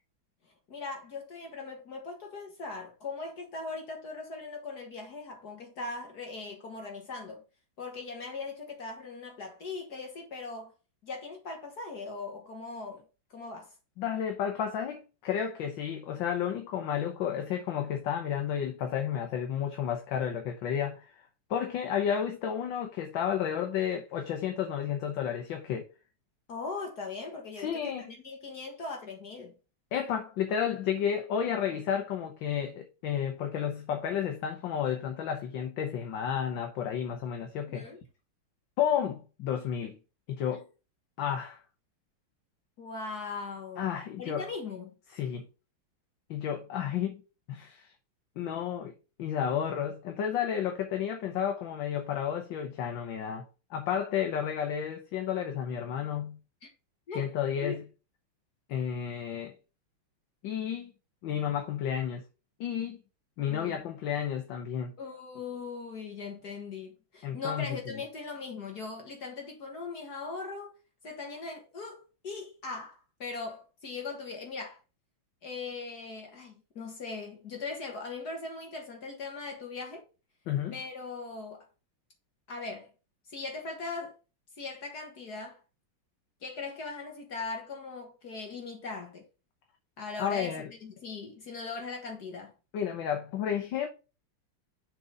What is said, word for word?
Mira, yo estoy bien, pero me, me he puesto a pensar, ¿cómo es que estás ahorita tú resolviendo con el viaje a Japón que estás re- eh, como organizando? Porque ya me había dicho que estabas en una platica y así, pero ¿ya tienes para el pasaje o, o cómo, cómo vas? Dale, para el pasaje creo que sí. O sea, lo único maluco es que como que estaba mirando y el pasaje me va a salir mucho más caro de lo que creía. Porque había visto uno que estaba alrededor de ochocientos novecientos dólares. ¿Sí o qué? Oh, está bien, porque yo he visto que están Sí, en mil quinientos a tres mil. epa, literal, llegué hoy a revisar como que, eh, porque los papeles están como de pronto la siguiente semana, por ahí más o menos. ¿Sí o qué? ¡Pum! Dos mil. Y yo, ah, Wow. ah, y Ahorita yo, mismo. sí. Y yo, ay. No, mis ahorros. Entonces, dale, lo que tenía pensado como medio para ocio ya no me da. Aparte, le regalé cien dólares a mi hermano, ciento diez, eh, y mi mamá cumpleaños. Y mi novia Mm. cumpleaños también. Uy, ya entendí. No, crees, Entonces, yo también sí. estoy lo mismo. Yo literalmente tipo, no, mis ahorros se están yendo en U y A. Pero sigue con tu vida. Eh, Mira, eh, ay, no sé, yo te voy a decir algo. A mí me parece muy interesante el tema de tu viaje, Ujú. pero, a ver, si ya te falta cierta cantidad, ¿qué crees que vas a necesitar como que limitarte a la A hora de decirte ver, si, si no logras la cantidad? mira, mira, por ejemplo.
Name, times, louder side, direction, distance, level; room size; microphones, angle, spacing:
voice 1, 0.7-7.4 7.8-10.7 11.0-13.0 13.3-13.7 26.5-29.5 37.7-38.0 42.8-44.9 56.6-56.7 57.1-57.3 57.6-57.8 63.4-63.8 65.0-70.7 71.0-74.8 75.4-80.0 80.7-81.7 82.5-82.9 83.3-84.2 84.6-85.6 86.4-89.2 90.0-92.5, left 4 dB, 50° left, 1.8 m, -40 dB
voice 2, 14.0-21.2 21.5-25.9 27.6-28.1 29.9-37.9 38.8-40.0 40.3-40.6 41.2-41.6 43.8-44.5 45.1-45.5 46.3-47.2 47.5-47.9 48.4-53.4 53.7-56.4 57.1-57.8 58.7-59.5 60.4-60.9 61.2-62.2 62.6-63.0 63.4-64.9 67.2-68.0 80.5-80.8 90.2-90.7 92.7-93.9, left 8 dB, 65° left, 1.5 m, -32 dB
6.7 x 4.0 x 5.1 m
omnidirectional pair, 2.3 m